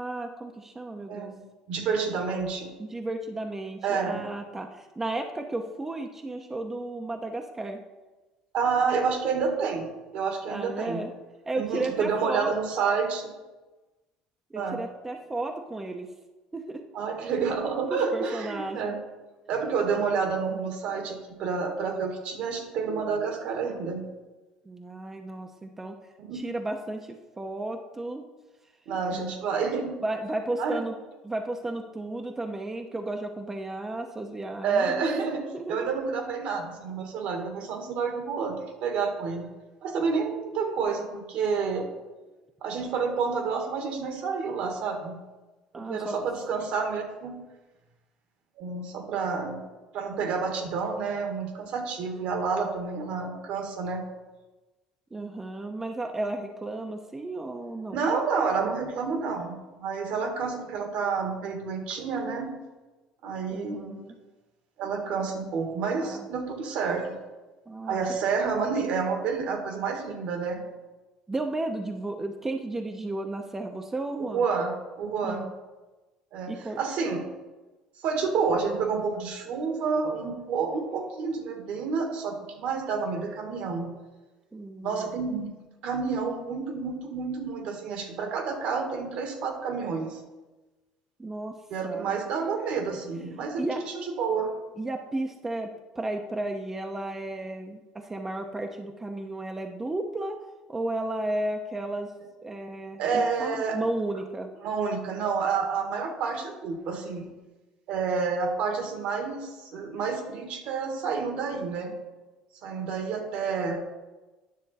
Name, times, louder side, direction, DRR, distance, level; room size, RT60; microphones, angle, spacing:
voice 1, 0.0-1.3 2.8-7.8 10.5-11.1 11.5-12.5 14.5-16.1 16.5-16.8 17.9-19.0 24.7-26.0 26.3-28.2 29.1-29.2 30.0-30.9 31.2-35.0 35.5-35.8 45.7-46.2 55.1-58.0 63.5-64.1 66.0-66.3 67.7-68.0 71.3-74.5 75.2-75.5 76.4-76.8 84.5-85.2 91.2-91.5 91.8-92.2 93.6-93.8 94.8-100.4 100.7-102.1 102.4-104.5, right 2 dB, 15° right, 4 dB, 0.8 m, -33 dB
voice 2, 1.1-1.4 1.7-2.7 3.8-4.2 8.5-11.0 11.5-13.3 14.6-14.8 16.9-19.0 19.5-24.1 26.2-26.5 28.9-30.0 30.6-30.8 34.6-38.6 38.8-39.5 39.8-41.9 42.6-45.2 45.8-47.4 48.6-49.6 49.9-54.1 57.9-62.6 63.2-64.0 64.8-67.2 67.9-70.6 74.2-75.5 76.3-77.2 78.0-84.0 84.8-85.5 85.8-90.2 91.7-94.6 103.0-103.8 104.6-107.3 107.9-111.9 112.6-113.8, right 5 dB, 65° right, 4 dB, 1.8 m, -29 dB
10.0 x 6.4 x 4.2 m, 1.2 s
supercardioid pair, 90°, 2 cm